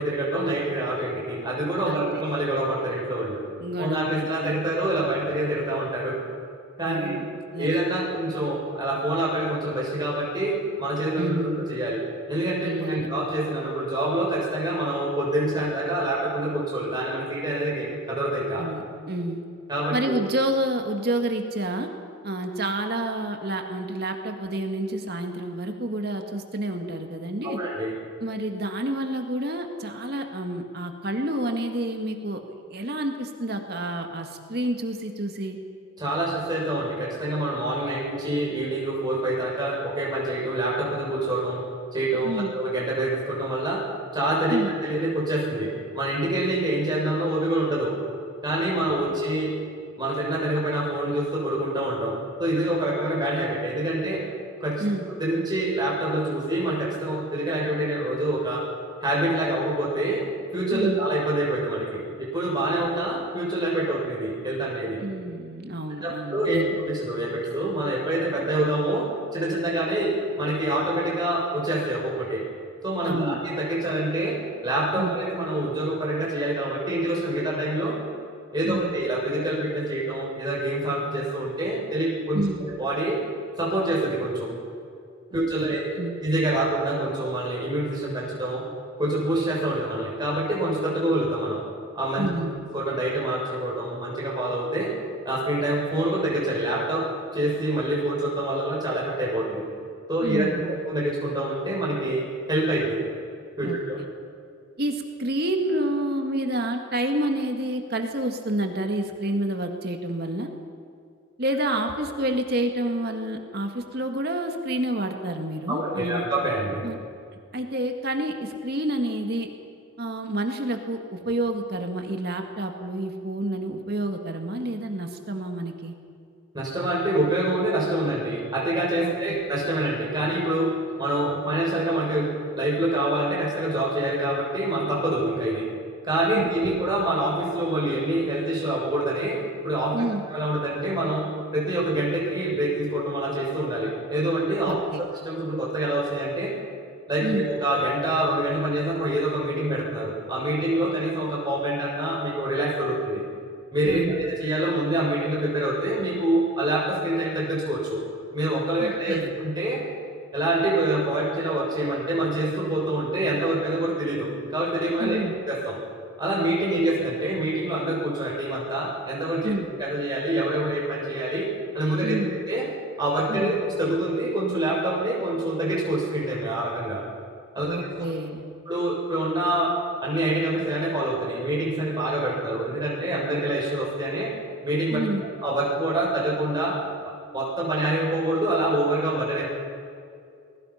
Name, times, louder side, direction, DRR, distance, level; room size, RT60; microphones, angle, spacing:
voice 1, 0.0-3.4 3.8-6.2 6.8-7.2 7.6-12.0 12.3-18.6 19.7-20.2 27.4-27.9 36.0-41.6 41.9-43.8 44.1-48.0 48.4-49.5 50.0-54.2 54.6-58.7 59.0-60.2 60.5-65.0 66.0-72.4 72.8-78.0 78.5-83.2 83.6-84.5 85.3-88.6 89.0-91.6 92.0-92.3 92.7-94.9 95.3-97.1 97.3-99.6 100.1-103.0 103.6-104.0 115.7-116.8 126.5-130.7 131.0-135.7 136.0-139.4 139.6-144.8 145.2-146.5 147.1-153.2 153.7-158.0 158.3-159.8 160.3-165.2 165.4-165.8 166.2-169.5 169.8-171.5 171.7-172.7 173.0-177.0 177.6-177.8 178.7-184.3 184.6-185.0 185.4-186.8 187.1-189.5, right 1 dB, 20° right, -4 dB, 7.0 m, -26 dB
voice 2, 1.9-2.2 3.6-4.5 6.8-7.2 7.5-7.8 11.2-11.7 12.6-13.1 18.6-19.4 19.9-21.9 22.2-27.6 28.2-35.6 42.2-42.5 44.5-44.7 48.8-48.9 54.8-55.1 60.7-61.0 65.0-66.8 73.0-73.4 75.0-75.2 78.6-79.0 82.3-82.7 85.3-86.2 92.2-92.6 100.2-100.8 103.6-104.0 104.8-110.5 111.4-116.3 116.8-117.0 117.5-119.5 120.0-126.0 129.0-129.4 136.3-136.7 139.9-140.2 144.7-145.0 147.2-147.5 153.8-154.2 158.8-159.3 165.0-165.4 169.4-169.7 172.0-172.4 173.3-173.6 177.6-178.4 184.9-185.2, right 1 dB, 50° right, 4 dB, 1.9 m, -29 dB
29.5 x 21.0 x 5.8 m, 2.3 s
head